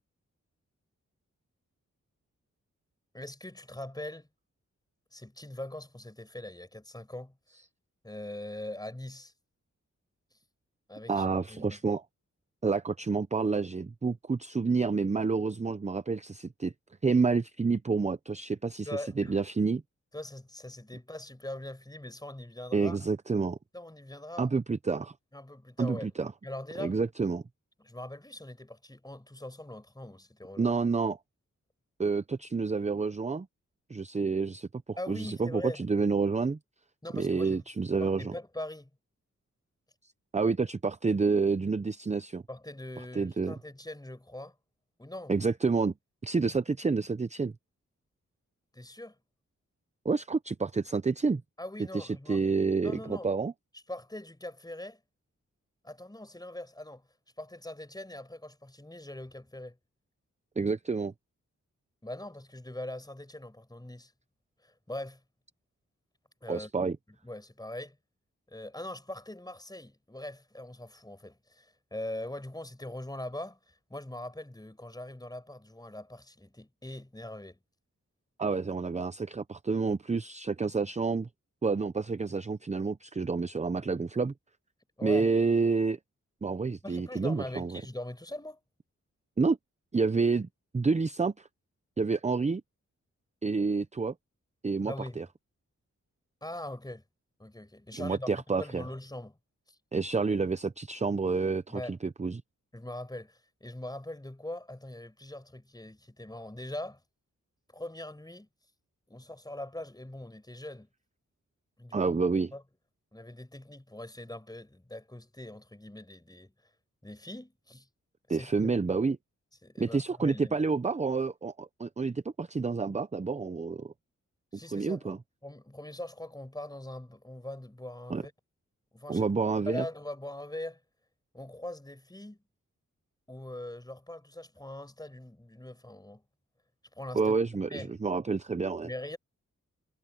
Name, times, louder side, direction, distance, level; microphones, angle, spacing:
voice 1, 3.1-4.3 5.1-7.4 8.0-9.3 10.9-11.8 18.9-19.4 20.1-23.0 23.7-24.5 25.3-26.1 26.4-27.0 27.8-30.8 35.0-35.8 37.0-37.6 38.0-38.9 42.5-44.6 45.0-45.3 48.7-49.2 51.6-52.4 52.8-53.3 53.7-55.0 55.8-57.1 57.4-59.8 62.0-64.1 64.6-65.2 66.4-66.9 67.2-68.0 68.5-77.6 85.0-85.3 86.8-88.6 94.8-95.2 96.4-97.0 97.4-98.3 98.6-99.4 99.7-99.8 101.7-102.0 102.7-107.0 107.7-108.5 109.1-110.9 111.8-112.2 112.5-112.6 113.1-116.5 117.0-117.9 118.3-118.7 119.6-120.6 124.5-128.3 128.9-129.3 129.7-130.8 131.3-132.4 133.3-136.2 137.0-137.4 137.7-138.0 138.8-139.2, left 1 dB, 15° left, 5.4 m, -42 dB
voice 2, 11.1-12.0 12.6-16.7 17.0-18.9 19.2-19.8 22.7-23.6 24.4-25.1 25.8-26.3 26.8-27.4 30.6-31.2 32.0-33.5 33.9-34.7 35.1-36.6 37.1-38.3 40.3-42.4 43.2-43.5 45.3-45.9 46.2-47.5 50.0-51.4 51.9-53.5 60.6-61.1 66.5-67.0 78.4-81.3 81.6-84.3 85.0-86.0 86.4-87.8 89.4-89.6 89.9-90.5 90.7-91.5 92.0-92.6 93.4-94.1 94.6-95.3 97.9-98.8 99.9-101.8 102.2-102.4 111.9-112.5 118.3-119.2 119.8-123.9 124.7-125.2 128.1-128.2 129.1-129.9 137.1-138.9, right 4 dB, 25° right, 0.6 m, -29 dB
wide cardioid pair, 90°, 30 cm